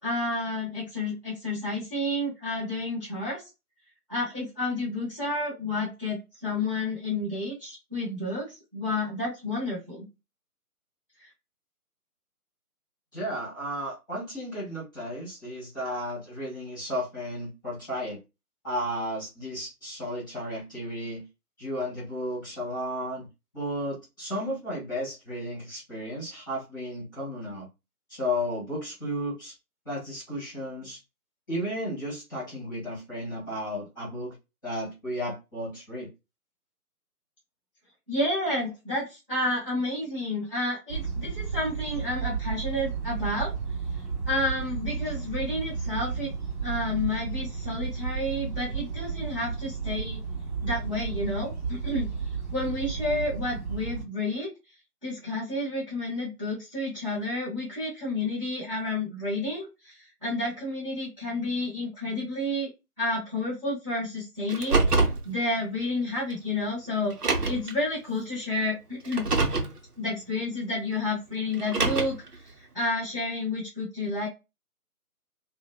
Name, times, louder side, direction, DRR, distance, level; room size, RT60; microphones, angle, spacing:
voice 1, 0.0-3.5 4.1-10.1 11.2-11.3 38.1-43.5 44.3-46.3 46.6-50.2 50.6-52.1 52.5-54.5 55.0-62.7 63.0-67.1 67.5-69.3 70.0-72.2 72.4-74.3, left 2 dB, 20° right, -8 dB, 0.7 m, -30 dB
voice 2, 13.1-18.2 18.6-21.2 21.6-23.3 23.5-27.7 28.1-29.5 29.8-31.0 31.5-34.3 34.6-36.1, equal, 15° left, -10 dB, 0.9 m, -33 dB
sound 1, 40.9-54.0, right 5 dB, 45° right, 1.2 m, -33 dB
Car, 64.5-65.2 66.3-66.4 67.1-67.7 69.0-69.7 71.5-72.3, right 3 dB, 90° right, 0.7 m, -25 dB
2.7 x 2.1 x 2.2 m, 0.25 s
figure-of-eight pair, 150°, 45 cm